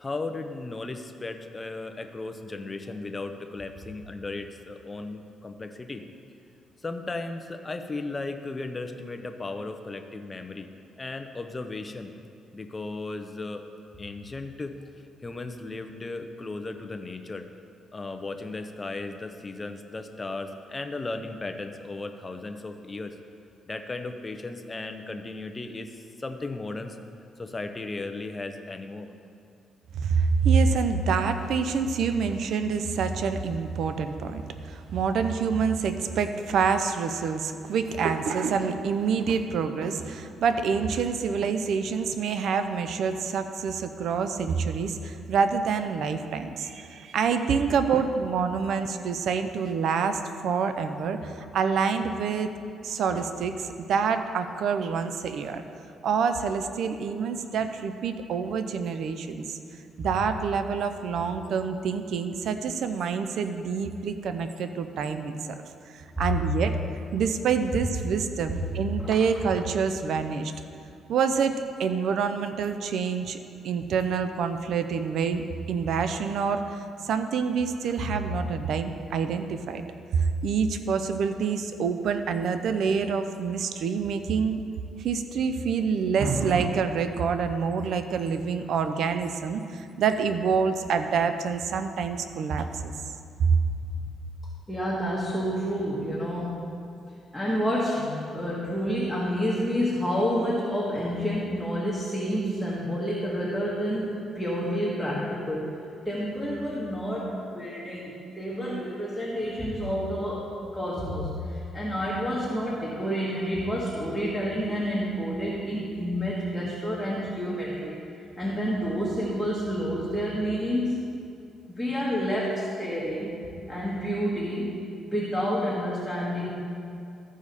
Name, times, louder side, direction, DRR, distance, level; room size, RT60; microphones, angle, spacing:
voice 1, 0.0-6.0 6.8-10.7 11.0-12.1 12.5-13.6 14.0-14.7 15.2-17.5 17.9-23.2 23.7-27.0 27.4-29.1 85.8-85.9, left 3 dB, 25° left, 7 dB, 0.7 m, -36 dB
voice 2, 30.0-52.5 52.8-55.6 56.0-59.6 60.0-65.3 66.2-66.8 67.1-70.5 71.1-73.4 73.6-79.8 80.1-84.6 85.0-92.9 93.4-93.6, right 6 dB, 70° right, 8 dB, 0.6 m, -27 dB
voice 3, 94.7-96.6 97.3-105.7 106.0-118.0 118.4-121.0 121.7-123.3 123.7-126.6, equal, 5° left, -7 dB, 1.6 m, -29 dB
14.0 x 5.0 x 4.2 m, 2.6 s
cardioid pair, 90°, 0 cm